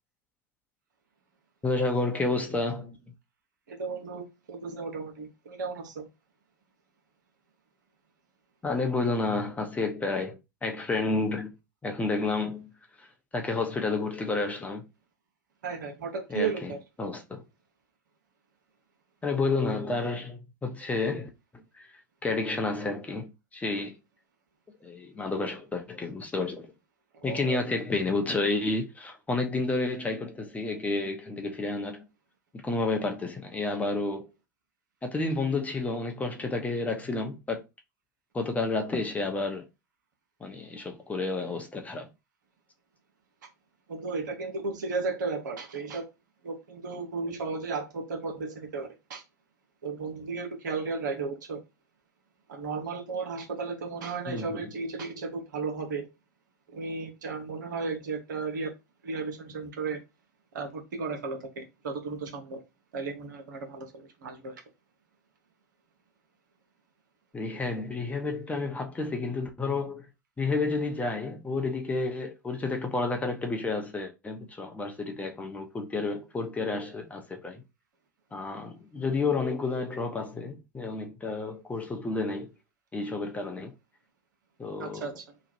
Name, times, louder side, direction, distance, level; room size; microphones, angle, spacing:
voice 1, 1.6-3.0 8.6-11.5 11.8-12.7 13.0-13.1 13.3-14.9 16.3-16.7 17.0-17.4 19.2-21.9 22.2-24.0 24.8-26.7 27.2-32.1 32.5-34.3 35.0-37.6 38.3-39.6 40.4-42.1 54.3-54.7 67.3-70.1 70.4-77.6 78.3-82.5 82.9-83.7 84.6-85.1, left 3 dB, 15° left, 1.0 m, -30 dB
voice 2, 3.7-6.1 15.6-16.8 27.2-27.6 43.9-46.1 46.4-49.2 49.8-51.6 52.5-56.1 56.7-58.7 59.0-60.0 60.5-62.6 62.9-64.6 84.8-85.2, right 4 dB, 75° right, 1.1 m, -34 dB
3.1 x 2.4 x 4.3 m
hypercardioid pair, 90°, 10 cm